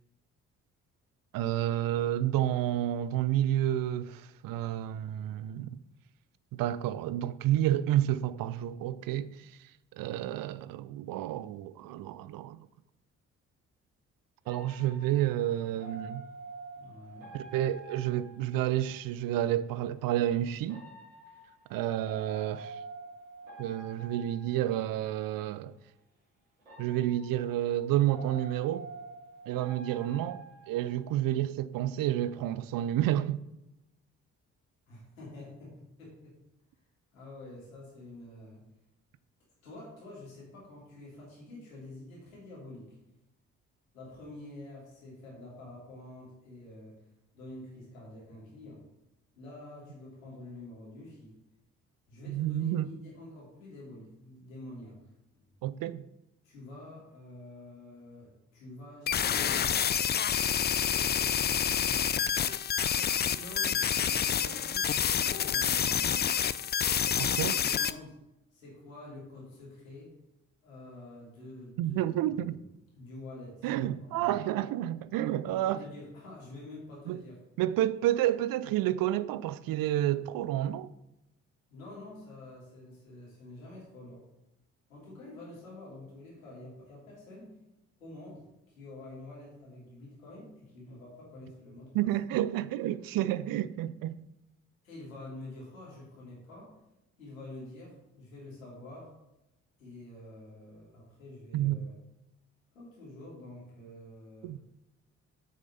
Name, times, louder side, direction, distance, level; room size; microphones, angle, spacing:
voice 1, 1.3-5.8 6.5-9.5 10.0-12.7 14.5-16.2 17.3-20.8 21.7-22.8 23.6-25.7 26.8-28.9 29.5-33.4 52.3-52.9 55.6-56.0 67.4-67.6 71.8-72.6 73.6-75.8 77.1-77.2 77.6-80.9 91.9-94.2 101.5-101.8 104.4-104.6, right 12 dB, 60° right, 0.6 m, -30 dB
sound 1, 14.5-19.1 20.6-25.3 26.6-31.2, right 2 dB, 90° right, 3.5 m, -48 dB
voice 2, 16.7-17.3 29.8-30.3 34.9-36.4 37.1-38.6 39.6-43.0 43.9-47.0 47.3-48.8 49.3-51.4 52.1-55.0 55.3-55.5 56.4-59.9 60.5-62.1 63.0-66.2 67.1-68.2 68.5-70.1 70.6-72.6 73.0-74.4 75.5-77.4 81.7-84.2 84.9-87.5 88.0-92.1 94.8-96.7 97.2-99.1 99.8-101.9 102.7-104.6, left 2 dB, 90° left, 3.0 m, -48 dB
sound 2, 59.1-67.9, left 8 dB, 25° left, 0.4 m, -28 dB
7.3 x 6.5 x 5.6 m
hypercardioid pair, 45°, 39 cm